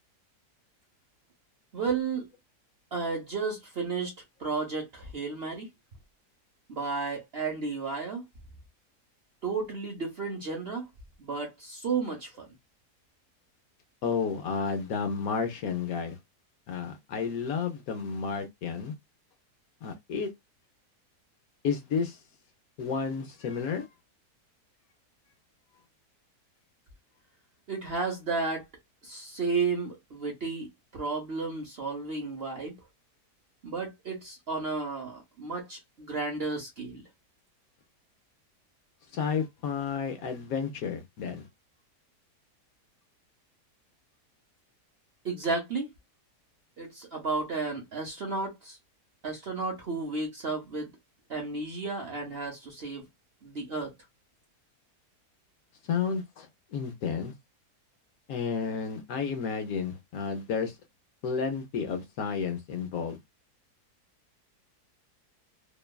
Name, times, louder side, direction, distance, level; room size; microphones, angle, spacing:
voice 1, 1.7-2.3 2.9-4.1 4.4-5.7 6.7-8.3 9.4-10.9 11.2-12.5 27.7-28.6 29.0-30.7 30.9-32.7 33.6-37.0 45.2-45.9 46.8-48.8 49.2-50.9 51.3-53.0 53.4-53.9, right 4 dB, 50° right, 0.8 m, -33 dB
voice 2, 14.0-16.2 16.7-18.9 19.8-20.3 21.6-22.2 22.8-23.9 39.1-41.5 55.8-57.3 58.3-60.8 61.2-63.2, left 6 dB, 70° left, 1.0 m, -31 dB
2.9 x 2.2 x 2.2 m
omnidirectional pair, 1.8 m